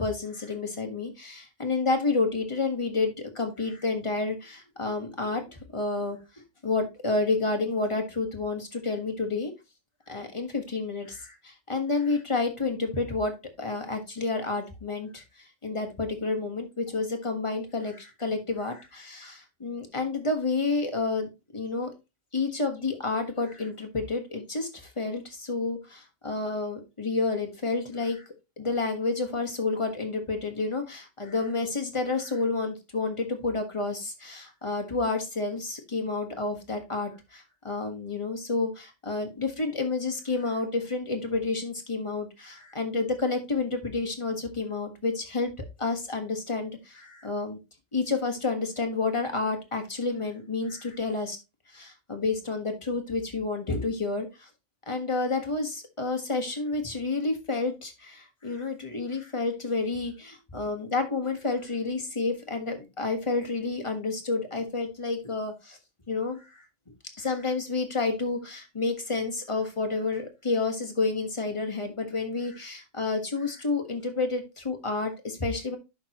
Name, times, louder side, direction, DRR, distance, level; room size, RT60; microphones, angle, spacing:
voice 1, 0.0-6.2 6.6-9.5 10.1-21.9 22.3-28.2 28.6-47.6 47.9-51.4 51.7-54.5 54.9-65.8 66.1-66.6 67.1-75.8, left 3 dB, 25° left, 5 dB, 1.3 m, -30 dB
11.0 x 4.7 x 2.9 m, 0.26 s
omnidirectional pair, 1.4 m